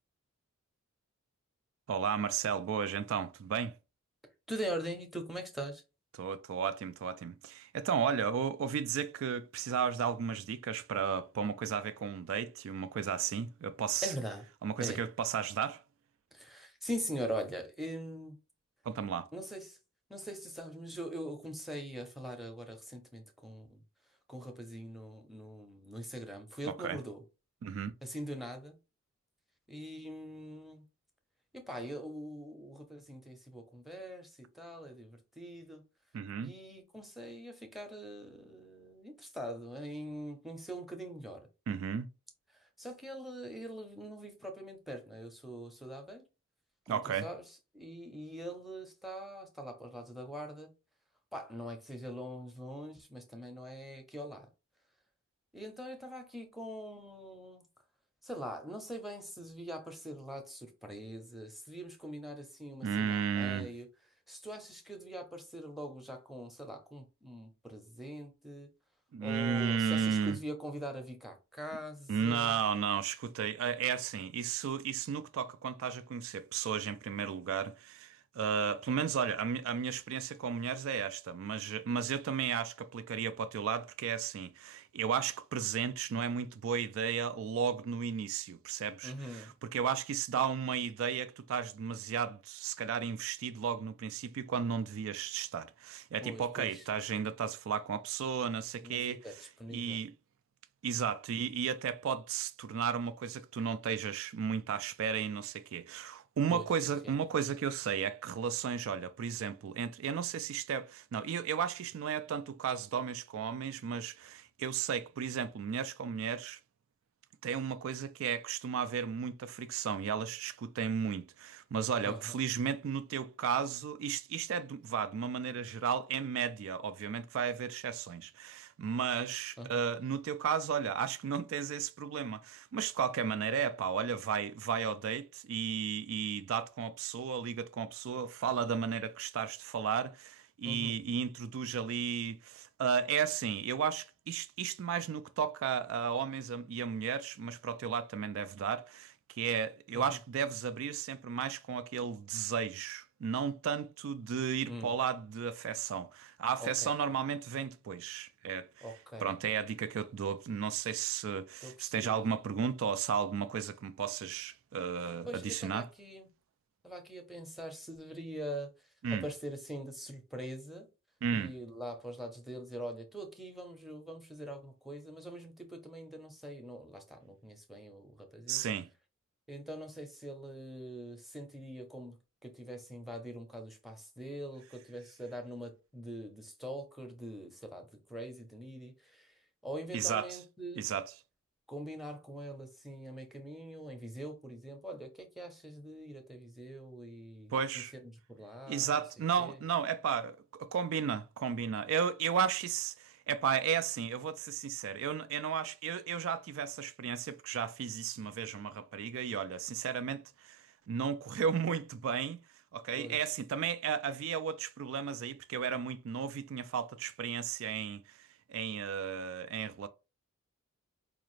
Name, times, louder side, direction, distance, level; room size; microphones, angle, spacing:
voice 1, 1.9-3.8 6.2-14.1 14.6-15.8 18.8-19.3 26.8-27.0 27.6-27.9 36.1-36.5 41.7-42.1 46.9-47.3 62.8-63.7 69.1-70.4 72.1-99.2 99.7-100.1 100.8-116.6 117.4-158.9 159.2-165.9 169.0-169.2 171.2-171.5 178.5-178.9 189.9-190.3 190.8-191.1 197.5-197.9 198.7-212.4 212.7-219.9, right 7 dB, 65° right, 0.3 m, -34 dB
voice 2, 4.5-5.8 14.0-14.5 14.8-15.0 16.3-18.4 19.3-19.8 20.1-23.8 24.3-27.2 28.0-28.8 29.7-30.8 31.5-35.8 36.4-41.5 42.5-46.2 46.9-50.7 51.3-54.5 55.5-57.6 58.2-63.9 64.3-68.7 69.2-72.6 89.0-89.5 96.2-96.9 98.8-100.0 106.5-107.1 122.0-122.3 129.6-129.8 140.6-141.1 149.9-150.2 154.7-155.0 156.6-157.0 158.8-159.3 161.6-162.2 165.3-166.3 166.8-170.9 171.3-178.6 179.5-182.2 182.4-190.8 191.7-198.9 199.4-199.6 213.0-213.2, right 1 dB, ahead, 0.6 m, -43 dB
4.7 x 2.4 x 3.1 m
head